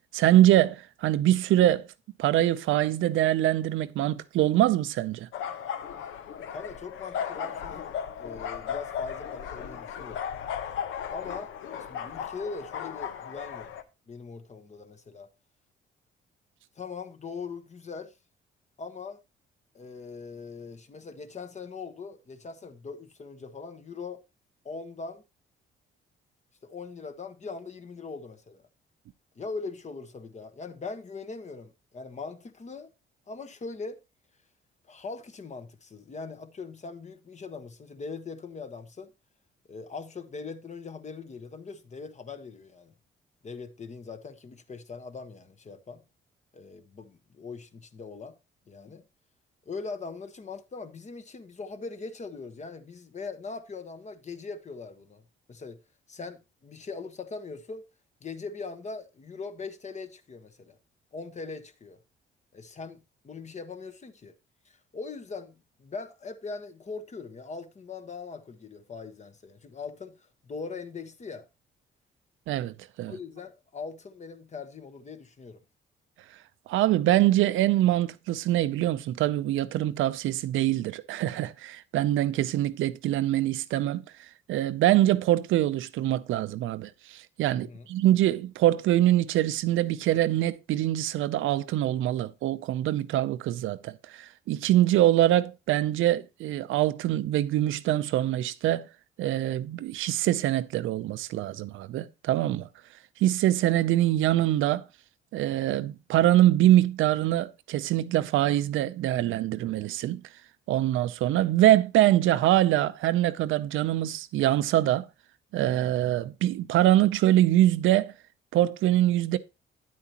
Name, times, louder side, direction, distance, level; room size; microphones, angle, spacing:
voice 1, 0.1-1.9 2.2-5.3 72.5-73.1 76.7-84.0 84.5-93.9 94.2-98.9 99.2-102.7 103.2-104.8 105.3-110.2 110.7-115.1 115.5-118.1 118.5-119.4, right 13 dB, 80° right, 0.6 m, -24 dB
sound 1, 5.3-13.8, left 8 dB, 85° left, 0.9 m, -36 dB
voice 2, 6.5-7.9 8.2-10.2 11.1-11.5 11.9-13.7 14.1-15.3 16.8-18.1 18.8-19.2 19.7-24.2 24.6-25.2 26.6-28.6 29.4-32.9 33.3-34.0 34.9-39.1 39.7-42.9 43.4-46.0 46.5-48.4 48.7-49.0 49.6-55.2 55.5-55.8 56.1-57.9 58.2-60.8 61.1-62.0 62.5-64.3 64.6-71.5 73.1-75.6 87.5-87.9, left 4 dB, 35° left, 1.1 m, -41 dB
9.2 x 8.5 x 2.9 m
cardioid pair, 90°, 20 cm